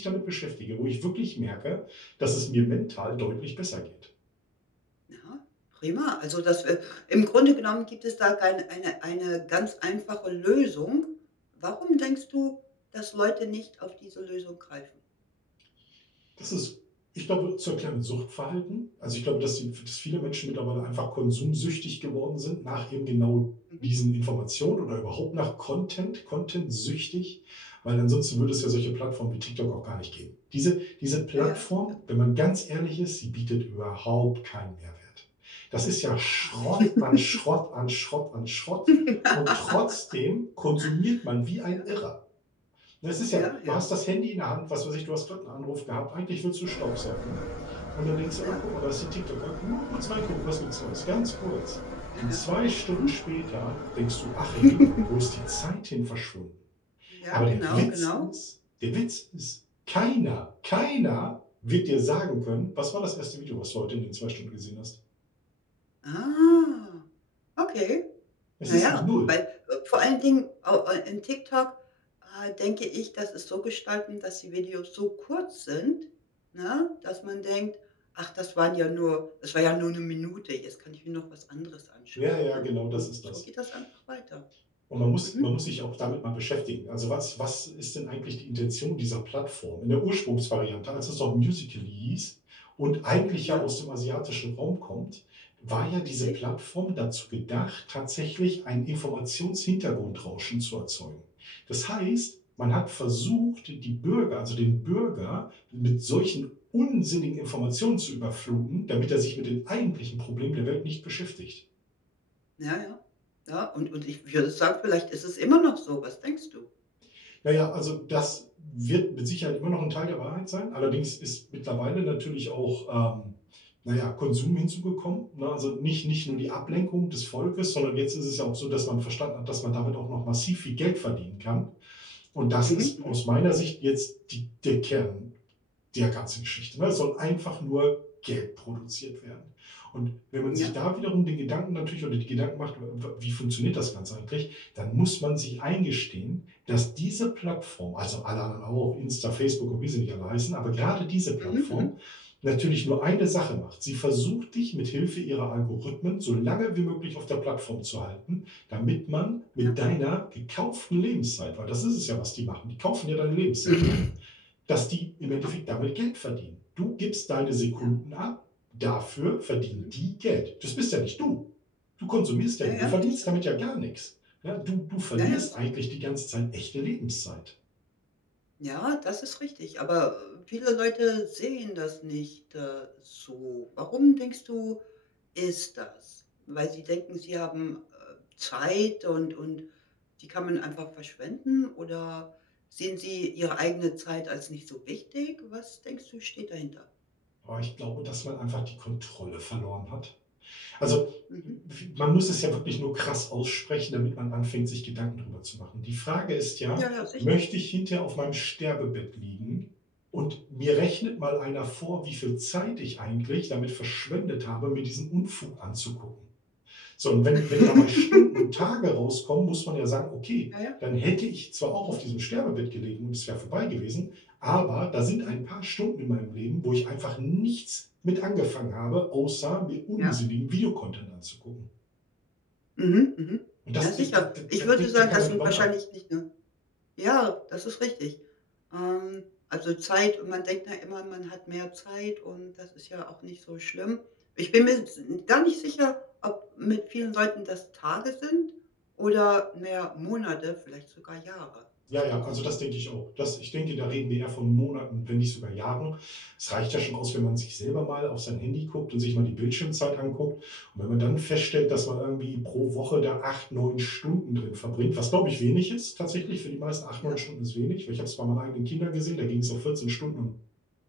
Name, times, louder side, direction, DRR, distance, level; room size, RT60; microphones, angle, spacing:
voice 1, 0.0-3.9 16.4-16.7 17.1-23.5 23.8-35.1 35.4-38.9 39.3-42.2 43.0-47.4 47.6-51.8 52.2-56.5 57.0-58.5 58.8-59.6 59.9-61.3 61.6-64.9 68.6-69.3 82.2-83.8 84.9-102.3 102.6-105.5 105.7-106.5 106.7-111.6 117.1-135.3 135.9-146.4 146.7-164.0 164.7-168.4 168.8-171.4 172.0-174.1 174.4-177.4 197.4-200.1 200.4-201.1 201.4-206.8 207.2-209.7 210.1-216.1 216.7-220.5 220.8-224.1 224.4-231.5 233.7-234.2 234.8-235.6 251.9-270.3, equal, 20° left, -8 dB, 1.2 m, -29 dB
voice 2, 5.8-11.0 11.6-12.5 12.9-13.9 14.2-14.8 31.4-31.5 36.8-36.9 38.9-39.6 43.4-43.8 48.4-48.6 52.1-52.4 53.0-53.1 54.5-55.1 57.2-58.3 66.0-67.0 67.6-68.0 68.7-69.0 69.3-69.4 69.7-71.7 72.2-75.9 76.5-77.7 78.2-81.2 81.5-81.7 82.1-82.2 82.9-83.1 83.6-84.4 85.3-85.5 93.5-93.6 96.2-96.3 112.6-113.0 113.5-116.6 126.7-126.8 132.6-133.2 140.5-140.7 151.4-151.9 159.6-159.7 163.6-164.1 167.8-167.9 172.6-172.9 175.1-175.5 178.6-184.8 185.4-185.9 186.5-188.1 188.4-189.6 190.3-192.2 192.8-196.7 201.5-201.6 206.7-207.2 217.6-218.2 220.5-220.7 221.8-222.0 225.2-225.4 230.0-230.1 232.8-233.4 233.8-234.2 234.5-235.8 236.1-236.2 237.0-238.1 238.7-239.2 239.5-242.5 242.8-244.0 244.4-245.9 246.2-248.5 249.0-250.8 251.1-251.6 267.1-267.2, left 3 dB, 80° left, 3 dB, 0.6 m, -27 dB
sound 1, 46.6-55.7, left 1 dB, 65° left, 1.3 m, -37 dB
4.6 x 2.3 x 2.4 m, 0.41 s
head